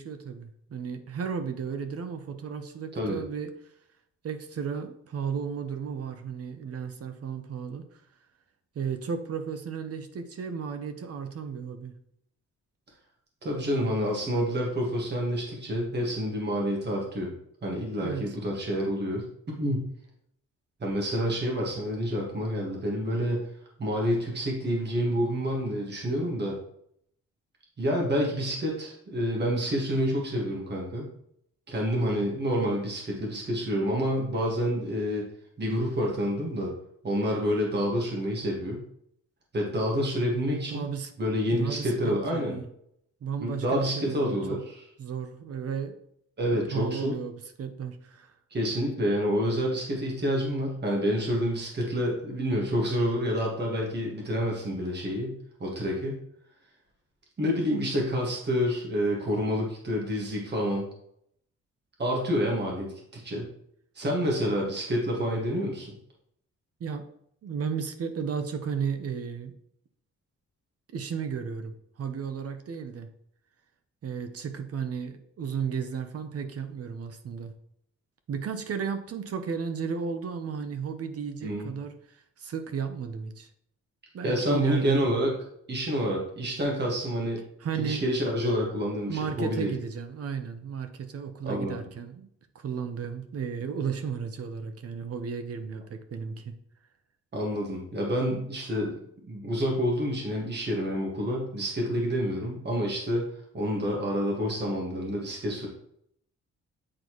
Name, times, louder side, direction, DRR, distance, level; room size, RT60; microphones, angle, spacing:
voice 1, 0.0-3.5 4.2-8.0 8.7-11.9 18.0-18.4 40.7-41.1 41.5-42.7 43.2-44.6 45.0-46.0 46.5-48.3 66.8-67.1 67.4-69.6 70.9-73.1 74.0-77.5 78.3-83.5 84.1-85.1 87.6-88.0 89.1-96.5, right 6 dB, 55° right, 8 dB, 0.8 m, -34 dB
voice 2, 13.4-17.3 17.6-19.2 19.6-19.8 20.8-23.4 23.8-26.6 27.8-31.1 31.7-35.3 35.6-36.7 37.0-38.8 39.5-40.9 41.2-42.6 43.4-44.8 46.4-47.2 48.5-56.2 57.4-60.8 62.0-63.5 63.9-65.9 81.4-81.7 84.2-85.3 85.7-87.4 87.8-89.7 91.4-91.8 97.3-98.9 99.3-103.2 103.5-105.7, equal, 35° right, -2 dB, 1.7 m, -28 dB
8.8 x 4.0 x 3.1 m, 0.70 s
wide cardioid pair, 140°, 30 cm